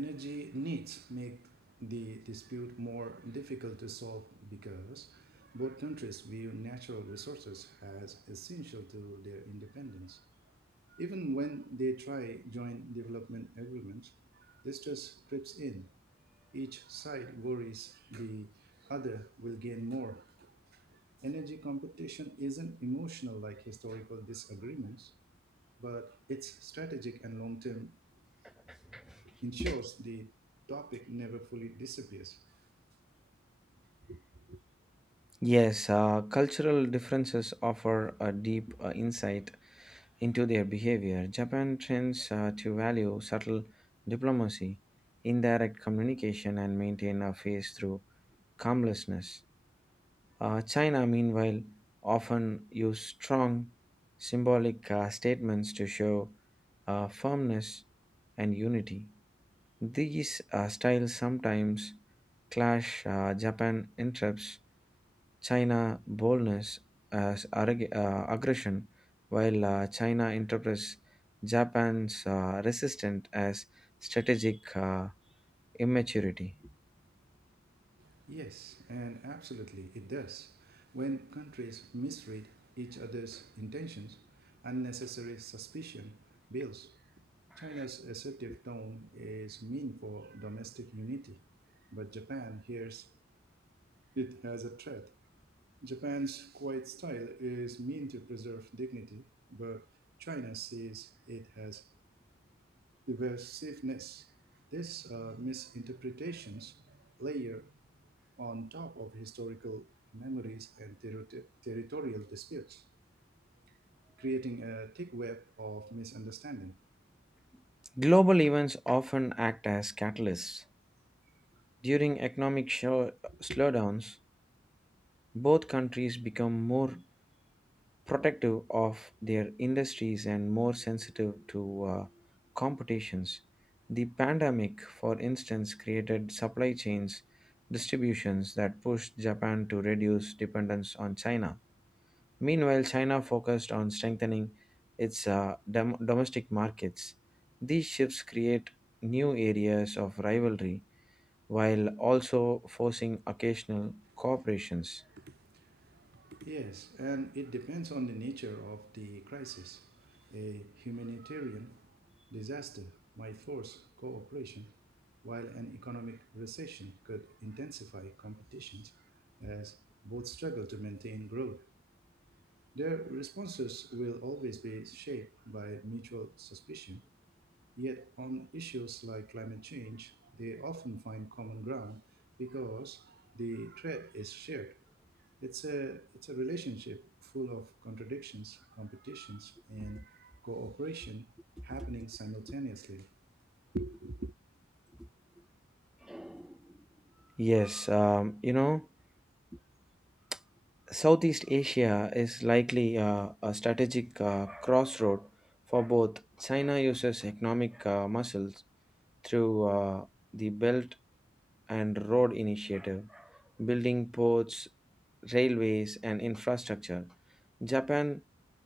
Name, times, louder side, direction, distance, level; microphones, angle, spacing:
voice 1, 0.0-10.2 10.9-15.9 16.5-20.6 20.9-25.1 25.8-28.0 29.4-30.3 30.7-32.4 34.1-34.2 34.5-34.6 78.0-87.2 87.6-91.4 91.9-93.1 94.2-95.1 95.8-99.9 100.2-101.9 103.1-104.3 104.7-107.7 108.4-112.8 114.2-116.8 123.5-123.6 155.1-162.0 162.3-164.7 165.2-168.9 169.4-171.7 172.7-177.0 177.8-182.0 182.4-184.8 185.4-191.3 191.6-193.1 193.7-194.3, right 2 dB, 50° right, 1.1 m, -41 dB
voice 2, 28.7-29.0 29.6-29.7 35.4-43.7 44.1-44.8 45.2-48.0 48.6-49.4 50.4-51.7 52.0-53.7 54.2-56.3 56.9-57.8 58.4-59.1 59.8-62.0 62.5-64.6 65.4-66.8 67.1-68.9 69.3-71.0 71.4-73.6 74.0-75.1 75.8-76.5 87.6-87.7 118.0-120.6 121.8-124.2 125.3-127.0 128.1-132.1 132.6-133.4 133.9-137.2 137.7-141.6 142.4-144.6 145.0-147.1 147.6-148.6 149.0-150.8 151.5-155.0 189.9-190.0 196.0-196.6 197.4-198.9 200.3-200.4 200.9-205.3 205.7-208.6 209.2-210.1 210.3-210.9 211.7-213.3 213.6-214.7 215.2-217.1 217.6-218.2, equal, 5° right, 0.3 m, -30 dB
head